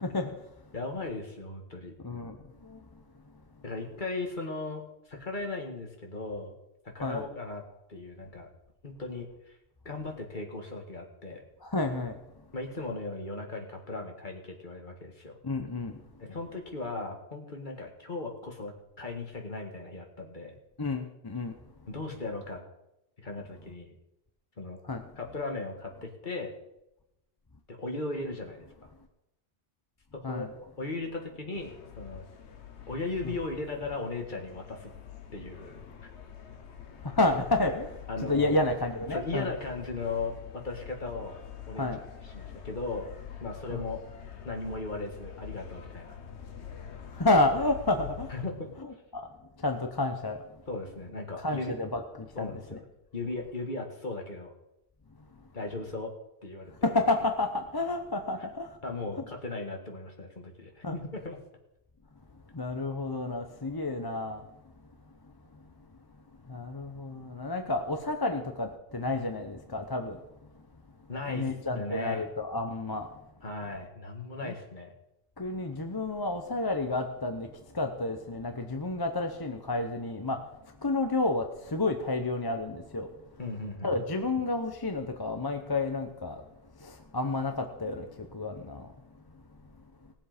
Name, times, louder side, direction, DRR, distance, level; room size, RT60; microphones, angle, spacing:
voice 1, 0.0-0.5 2.0-2.9 7.0-7.3 11.6-12.2 15.4-16.0 20.8-21.5 24.9-25.0 30.2-30.5 37.0-39.5 41.8-42.0 43.7-43.8 47.1-48.3 49.1-49.3 49.6-50.4 51.4-52.8 56.8-58.8 60.8-60.9 62.5-64.5 66.4-70.2 71.3-73.1 74.4-74.5 75.4-83.1 83.8-86.4 86.8-88.9, left 2 dB, 20° left, 5 dB, 0.8 m, -30 dB
voice 2, 0.7-1.9 3.6-4.8 5.1-6.5 6.9-7.6 7.9-8.5 8.8-9.6 9.9-11.4 12.5-15.4 16.2-18.7 19.0-20.6 21.9-22.6 23.2-23.9 24.6-24.8 25.2-26.5 27.7-28.9 30.1-32.3 32.9-34.9 35.3-36.1 38.1-38.6 39.1-41.4 41.7-41.9 42.2-43.1 43.4-44.0 44.4-46.1 48.3-48.7 50.7-51.8 52.4-52.8 53.1-54.5 55.5-56.1 56.4-56.9 58.8-61.4 71.1-72.2 73.4-74.9 83.4-83.9, left 3 dB, 45° left, 2 dB, 1.9 m, -37 dB
sound 1, 31.5-48.3, left 8 dB, 75° left, 1.3 m, -45 dB
19.0 x 7.3 x 5.1 m, 0.86 s
omnidirectional pair, 1.2 m